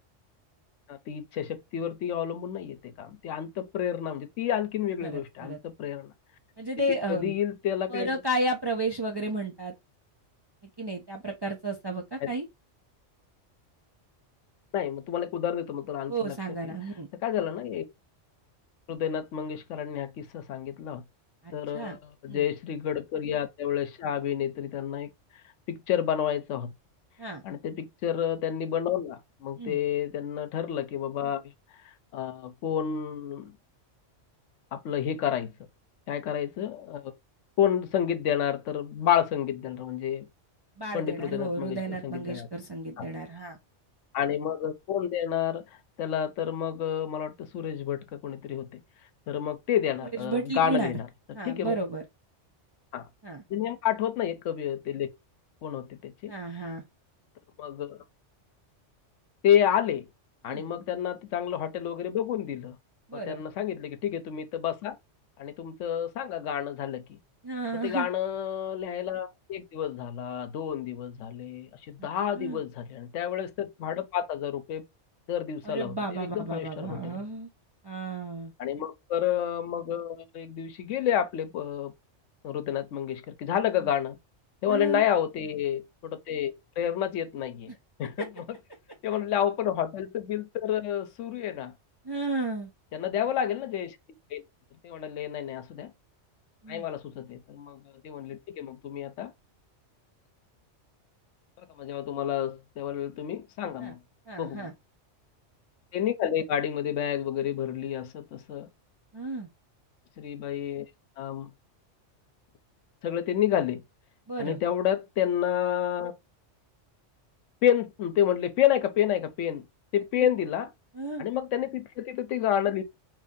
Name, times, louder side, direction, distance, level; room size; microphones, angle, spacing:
voice 1, 0.9-6.1 7.1-8.2 12.2-12.3 14.7-16.4 16.6-16.8 17.2-17.9 18.9-21.0 21.5-26.7 27.4-31.4 32.1-33.6 34.7-35.5 36.1-37.1 37.6-40.3 40.9-42.5 43.0-43.1 44.1-48.8 49.3-51.1 51.4-51.8 52.9-53.1 53.5-55.1 55.6-56.3 57.6-58.0 59.4-60.1 60.4-62.8 63.1-65.0 65.4-67.2 67.8-74.8 75.3-77.2 78.6-81.9 82.4-84.2 84.6-87.7 88.0-88.6 89.0-91.7 92.9-94.0 94.3-94.4 94.8-95.9 96.7-99.3 101.6-104.0 104.4-104.7 105.9-108.7 110.2-110.9 111.2-111.5 113.0-113.8 114.4-116.1 117.6-119.6 119.9-120.7 121.2-122.8, left 10 dB, 85° left, 1.0 m, -30 dB
voice 2, 5.0-5.6 6.6-7.3 7.9-9.7 10.8-12.5 16.1-17.1 21.4-22.0 22.3-22.4 27.2-27.4 29.6-29.8 40.8-43.6 50.1-50.9 51.3-52.0 53.2-53.4 56.3-56.8 60.5-60.7 63.1-63.4 67.4-68.1 72.0-72.1 72.3-72.6 75.6-77.5 77.8-78.5 83.8-83.9 84.7-85.0 87.7-87.8 92.0-92.7 96.6-96.9 103.8-103.9 104.3-104.7 109.1-109.5 114.3-114.6 120.2-120.3 120.9-121.3, right 2 dB, 40° right, 0.3 m, -32 dB
3.0 x 2.6 x 3.6 m
omnidirectional pair, 1.2 m